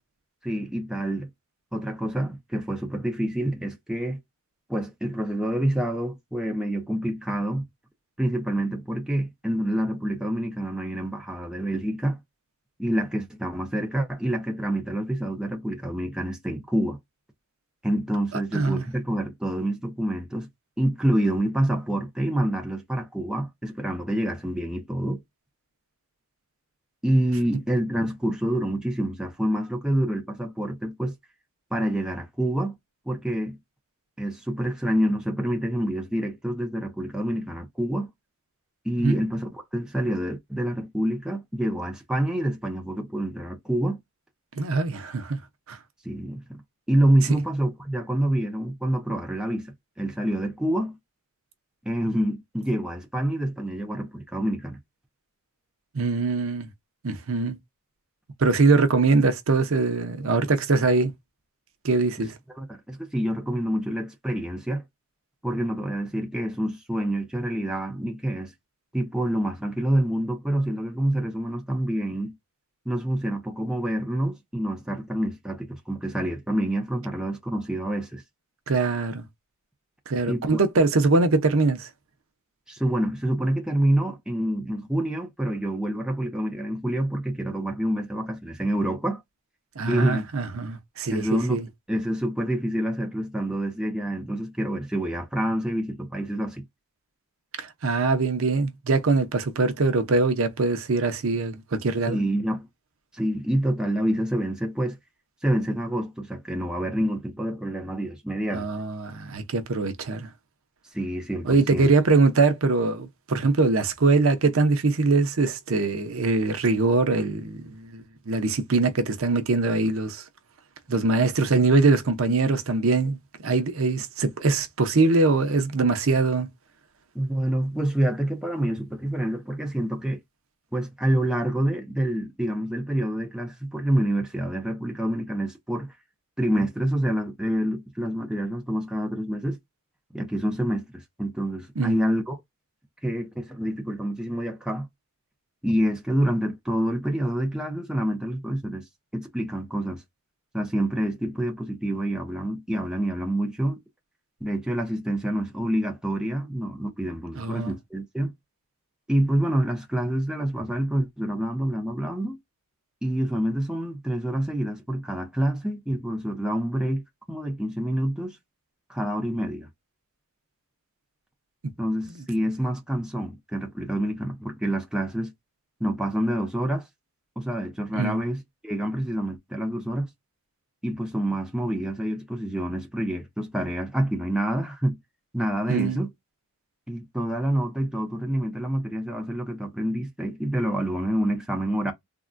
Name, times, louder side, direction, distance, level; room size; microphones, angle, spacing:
voice 1, 0.4-1.3 1.7-4.2 4.7-7.6 8.2-12.2 12.8-17.0 17.8-20.5 20.8-25.2 27.0-31.1 31.7-32.8 33.1-33.6 34.2-38.1 38.8-44.0 46.0-46.6 46.9-51.0 51.9-54.8 62.5-64.8 65.4-68.5 68.9-72.3 72.9-78.2 80.3-80.6 82.7-89.2 89.9-90.3 91.1-91.6 91.9-96.6 102.1-102.7 103.1-105.0 105.4-108.7 110.9-111.9 127.1-130.2 130.7-135.9 136.4-139.6 140.1-142.4 143.0-144.9 145.6-148.8 149.1-150.0 150.5-153.8 154.4-158.3 159.1-162.4 163.0-167.0 167.3-168.4 168.9-169.7 171.8-175.3 175.8-176.8 177.4-180.1 180.8-185.0 185.3-186.1 186.9-191.9, right 1 dB, 5° right, 0.5 m, -27 dB
voice 2, 18.5-18.8 39.0-39.2 44.6-45.4 45.7-45.8 47.3-47.4 55.9-56.7 57.0-57.6 58.4-61.1 61.8-62.3 78.7-79.2 80.1-81.9 89.8-91.6 97.6-102.2 108.5-110.3 111.5-120.2 120.9-123.2 123.4-126.5 141.8-141.9 157.4-157.7 178.0-178.2 185.7-186.0, right 3 dB, 65° right, 0.6 m, -22 dB
3.6 x 2.1 x 2.4 m
head